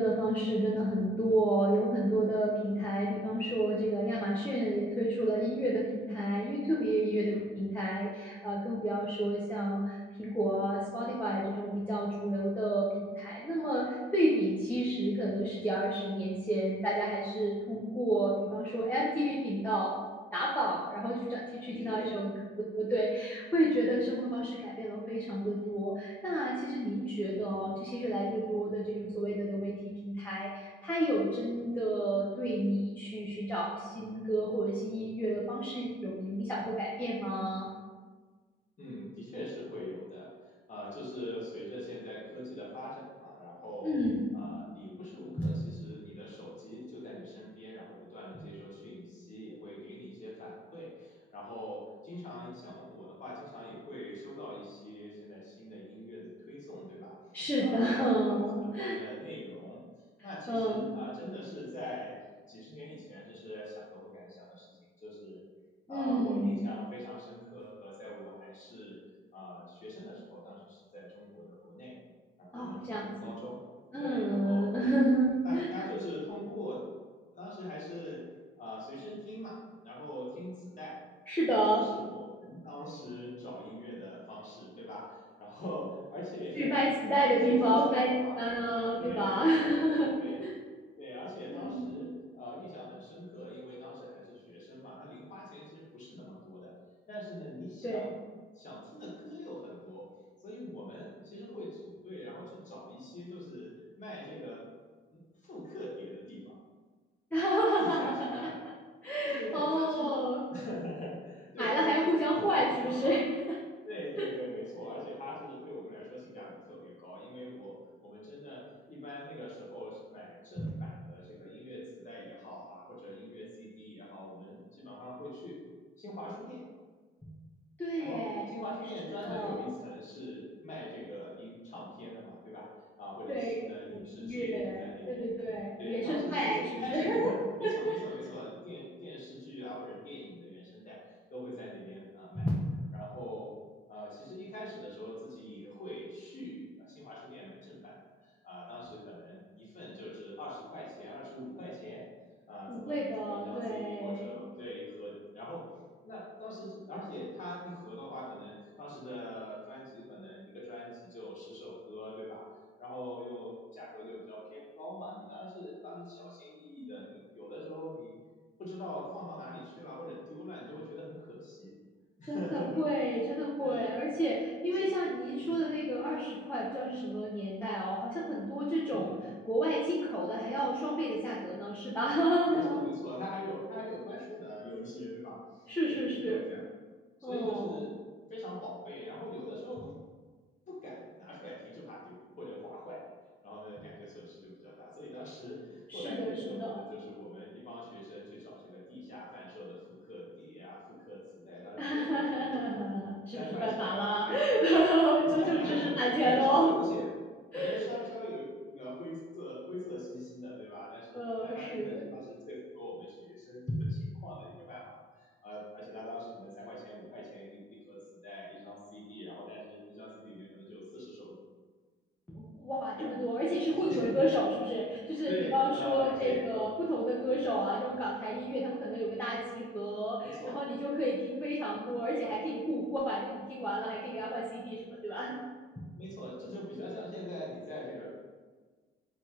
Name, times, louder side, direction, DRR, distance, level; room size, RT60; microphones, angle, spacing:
voice 1, 0.0-20.0 20.3-22.3 22.7-29.7 30.0-37.7 43.8-44.2 57.3-59.0 60.5-60.9 65.9-66.6 72.5-73.3 73.9-75.7 81.3-81.8 86.6-88.1 88.3-90.5 91.5-92.0 97.8-98.0 107.3-108.5 109.0-110.4 111.6-113.2 113.5-113.6 114.2-114.3 120.6-120.7 127.2-127.3 127.8-128.4 129.2-129.6 133.3-133.6 133.9-137.3 137.6-138.0 142.3-142.5 152.7-154.4 172.2-182.8 185.7-186.4 187.2-187.7 195.9-196.8 201.8-206.7 207.5-208.0 211.1-212.0 213.7-213.8 222.3-235.3, right 1 dB, 10° left, -6 dB, 0.5 m, -31 dB
voice 2, 21.7-22.2 38.8-43.9 44.3-57.1 57.6-59.8 60.2-62.2 62.5-64.7 65.0-65.4 65.9-69.0 69.3-71.9 72.4-73.6 74.0-74.7 75.4-76.8 77.3-78.2 78.6-81.0 81.7-86.8 87.1-88.4 89.0-90.4 91.0-96.7 97.1-98.2 98.5-100.1 100.4-103.7 104.0-104.6 105.1-106.5 107.8-108.6 109.2-110.2 110.5-112.1 112.3-113.2 113.8-117.8 118.0-125.6 126.0-126.6 128.0-132.7 133.0-135.2 135.8-142.5 142.9-143.5 143.9-148.0 148.2-152.0 152.5-155.7 156.0-162.5 162.8-168.1 168.6-171.7 172.2-172.8 173.6-174.0 174.8-174.9 175.4-175.6 178.9-179.3 182.5-186.6 187.2-187.9 188.3-190.0 190.7-193.0 193.4-202.7 203.3-204.8 205.2-207.1 207.5-221.3 223.0-223.1 223.4-224.2 225.2-226.4 230.2-230.6 236.0-238.1, left 1 dB, 40° left, -5 dB, 1.0 m, -43 dB
2.8 x 2.7 x 2.3 m, 1.4 s
cardioid pair, 90°, 20 cm